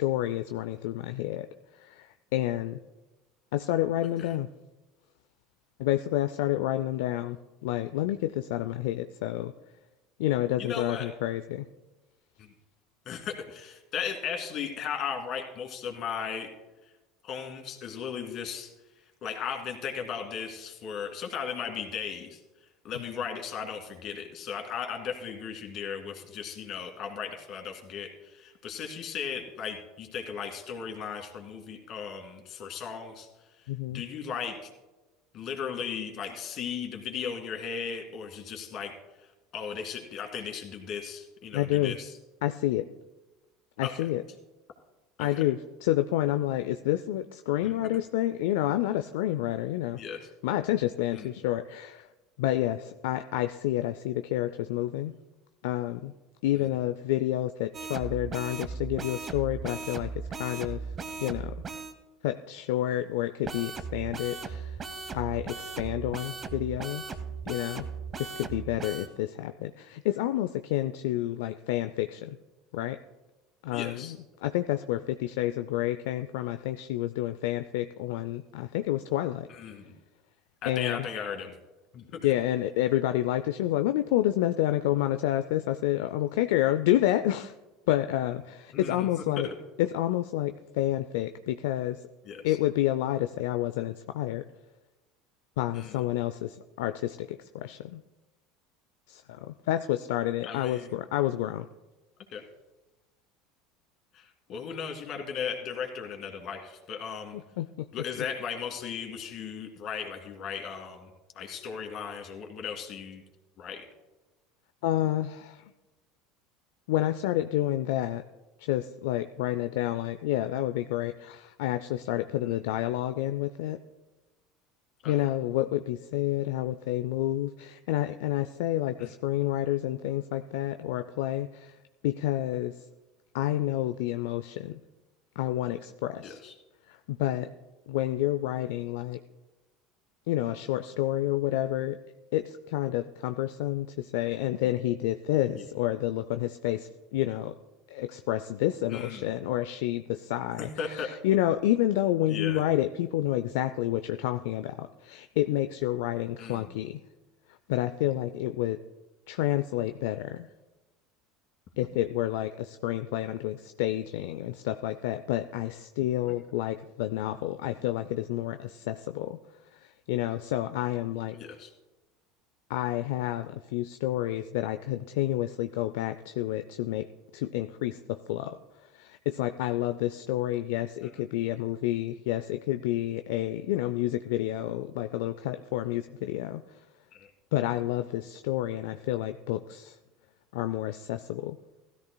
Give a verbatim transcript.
story is running through my head. And I started writing them down. And basically, I started writing them down. Like, let me get this out of my head so, you know, it doesn't you know drive what? me crazy. That is actually how I write most of my poems, is literally just, like, I've been thinking about this for, sometimes it might be days. Let me write it so I don't forget it. So I, I, I definitely agree with you there with just, you know, I'm writing it so I don't forget. But since you said, like, you think of, like, storylines for movie, um, for songs, mm-hmm. do you, like, literally, like, see the video in your head, or is it just like, oh, they should, I think they should do this, you know, I do. do this? I see it. I okay. see it. I okay. do. To the point I'm like, is this what screenwriters think? You know, I'm not a screenwriter, you know. Yes. My attention span too short. But yes, I, I see it. I see the characters moving. Um, even of videos that try their darndest to give you a story, but I feel like it's kind of, you know, cut short, or it could be expanded. I expand on videos, you know, this could be better if this happened. It's almost akin to like fan fiction, right? Um, yes. I think that's where Fifty Shades of Grey came from. I think she was doing fanfic on, I think it was Twilight. Mm. I and, think I think I heard it. Yeah, and everybody liked it. She was like, let me pull this mess down and go monetize this. I said, I'm okay, girl, do that. But uh, it's almost like it's almost like fanfic, because yes. it would be a lie to say I wasn't inspired by someone else's artistic expression. So that's what started it. I, mean, I was I was grown. Okay. Well, who knows? You might have been a director in another life. But um, is that like mostly what you write? Like you write um, like storylines, or what, what else do you write? Uh, when I started doing that, just like writing it down, like, yeah, that would be great. I actually started putting the dialogue in with it. You know, what would be said, how would they move? And I and I say like the screenwriters and things like that, or a play, because I know the emotion I want expressed. Yes. But when you're writing like, you know, a short story or whatever, it's kind of cumbersome to say, and then he did this, or the look on his face, you know, express this emotion, or she the sigh. You know, even though when yeah. you write it, people know exactly what you're talking about, it makes your writing clunky. But I feel like it would translate better if it were like a screenplay and I'm doing staging and stuff like that. But I still like the novel. I feel like it is more accessible, you know. So I am like, yes. I have a few stories that I continuously go back to it to make, to increase the flow. It's like, I love this story. Yes, it could be a movie. Yes, it could be a, you know, music video, like a little cut for a music video. But I love this story, and I feel like books are more accessible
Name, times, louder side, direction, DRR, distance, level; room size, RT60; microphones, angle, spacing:
voice 1, 0.0-1.5 1.8-2.8 3.5-4.5 5.8-7.4 7.6-9.5 10.2-11.6 33.7-34.0 41.5-42.0 42.4-42.9 43.8-44.2 45.2-50.0 50.4-52.1 52.4-55.2 55.6-56.1 56.4-60.1 60.4-60.8 61.2-61.6 62.2-64.8 65.1-67.0 67.5-67.9 68.2-72.4 72.7-73.0 73.6-79.5 80.7-81.1 82.2-87.5 87.9-89.5 89.8-92.0 92.4-94.4 95.6-98.0 99.1-101.7 107.6-107.7 114.8-115.6 116.9-118.2 118.6-123.8 125.0-131.7 132.0-132.7 133.3-134.8 135.4-136.4 136.9-137.5 137.9-139.2 140.3-142.0 142.3-147.6 147.9-157.0 157.7-158.8 159.3-160.5 161.8-169.4 169.7-171.4 172.7-177.1 177.3-178.6 178.9-186.6 187.5-190.0 190.5-191.6, left 14 dB, 75° left, 9 dB, 0.4 m, -29 dB
voice 2, 10.6-11.1 12.4-12.5 13.1-16.5 17.2-18.7 19.2-22.4 22.8-33.3 33.6-34.7 35.3-38.9 39.2-39.3 39.5-42.1 43.8-44.0 45.2-45.4 47.6-47.7 50.0-50.3 51.1-51.3 56.5-56.6 73.7-74.1 79.5-79.9 80.6-81.6 81.9-82.0 88.7-89.5 92.2-92.6 95.7-96.0 100.4-100.9 102.3-102.4 104.1-107.4 107.9-113.2 113.6-113.9 122.4-122.5 125.0-125.3 129.0-129.1 136.2-136.5 145.4-145.7 148.9-149.3 150.6-151.1 152.3-152.6 156.4-156.8 166.3-166.4 171.3-171.7 181.0-181.2 187.1-187.3, left 7 dB, 50° left, 3 dB, 2.2 m, -36 dB
sound 1, 57.7-61.9 63.4-69.1, right 4 dB, 35° right, 1.0 m, -37 dB
16.5 x 13.5 x 2.2 m, 1.1 s
hypercardioid pair, 85°, 0 cm